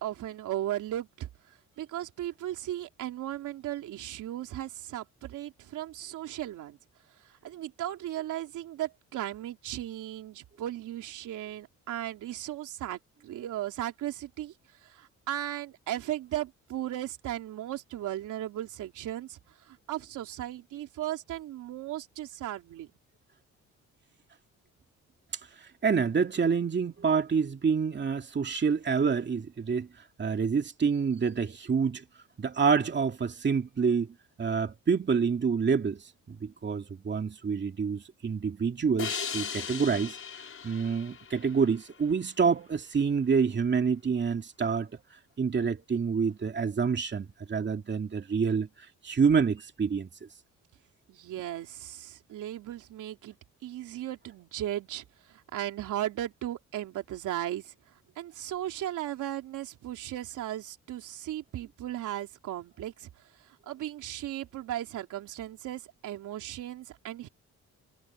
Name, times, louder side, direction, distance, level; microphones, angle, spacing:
voice 1, 0.0-6.8 7.4-14.5 14.8-19.4 19.7-22.9 51.1-53.4 53.6-57.7 58.1-63.1 63.4-67.3, right 13 dB, 80° right, 3.4 m, -36 dB
voice 2, 25.6-29.9 30.2-32.0 32.4-34.1 34.4-40.2 40.6-44.9 45.4-50.1, right 5 dB, 35° right, 2.5 m, -27 dB
sound 1, 39.0-42.3, left 7 dB, 45° left, 6.1 m, -38 dB
cardioid pair, 90°, 30 cm